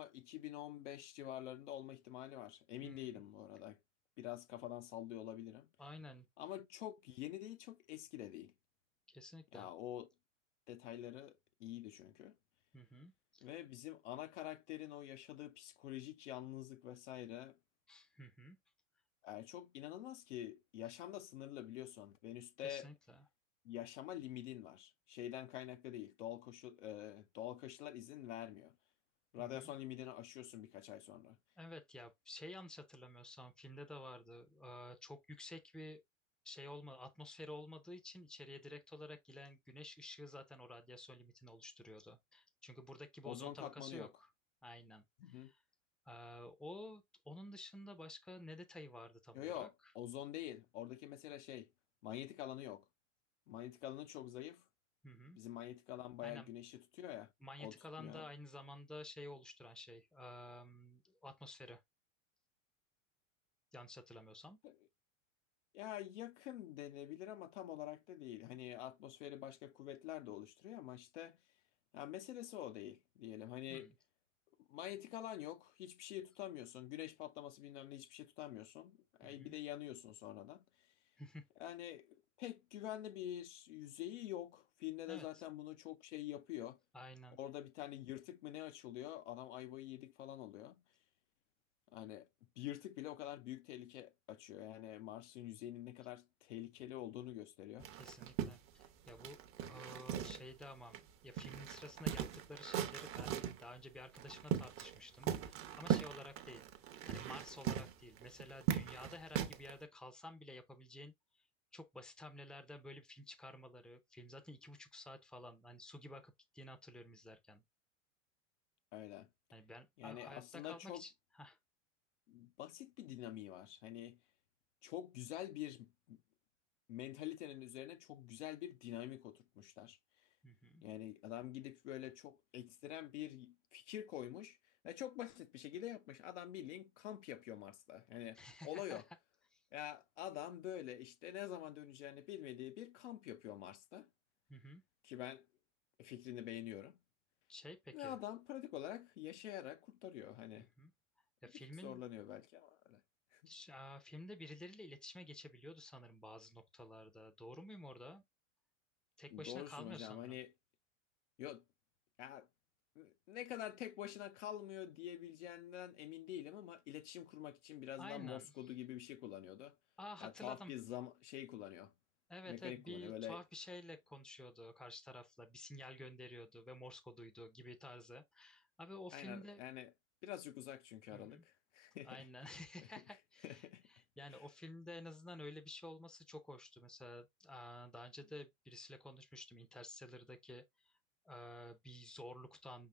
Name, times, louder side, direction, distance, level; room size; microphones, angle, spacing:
voice 1, 0.0-3.8 4.2-5.7 6.4-8.5 9.5-10.1 10.7-12.4 13.4-17.6 19.2-22.9 23.6-28.8 29.3-31.4 43.3-44.1 45.2-45.5 49.3-51.7 52.0-52.9 53.5-54.6 55.4-57.3 57.6-58.2 64.6-64.8 65.7-71.4 71.9-73.9 74.7-80.6 81.6-86.8 87.3-90.7 91.9-92.3 92.6-97.9 118.9-119.3 120.0-121.0 122.3-124.2 124.8-126.2 126.9-130.0 130.8-134.6 134.8-139.0 139.7-144.1 145.0-145.5 146.0-147.0 147.9-150.7 151.4-151.5 151.8-153.0 153.3-153.4 159.3-160.5 161.4-161.6 162.2-162.5 163.0-169.8 170.2-171.9 172.5-173.4 179.1-179.9 180.2-182.3 183.4-183.8 184.3-184.5, left 13 dB, 65° left, 0.7 m, -47 dB
voice 2, 2.8-3.2 5.8-6.3 9.1-9.7 12.7-13.5 17.9-18.6 22.6-23.2 29.4-29.7 31.6-36.0 36.4-44.3 44.6-45.6 46.1-49.7 55.0-55.4 56.2-56.5 57.4-61.8 63.7-64.6 73.7-73.9 79.2-79.6 81.2-81.4 85.1-85.3 86.9-87.4 97.9-99.4 99.7-106.6 107.0-111.1 111.7-117.6 119.5-121.6 130.4-130.8 138.4-139.0 139.5-139.6 144.5-144.8 147.5-148.2 150.6-150.9 151.4-152.0 153.5-158.2 159.2-160.4 168.0-168.5 170.0-170.7 172.3-179.6 181.1-181.4 182.0-190.9 191.2-192.9, left 1 dB, ahead, 0.6 m, -53 dB
sound 1, 97.8-100.6 100.9-101.0 101.4-103.6 104.2-105.0 105.2-109.7, right 9 dB, 35° right, 0.8 m, -39 dB
5.4 x 3.7 x 2.5 m
hypercardioid pair, 100°, 39 cm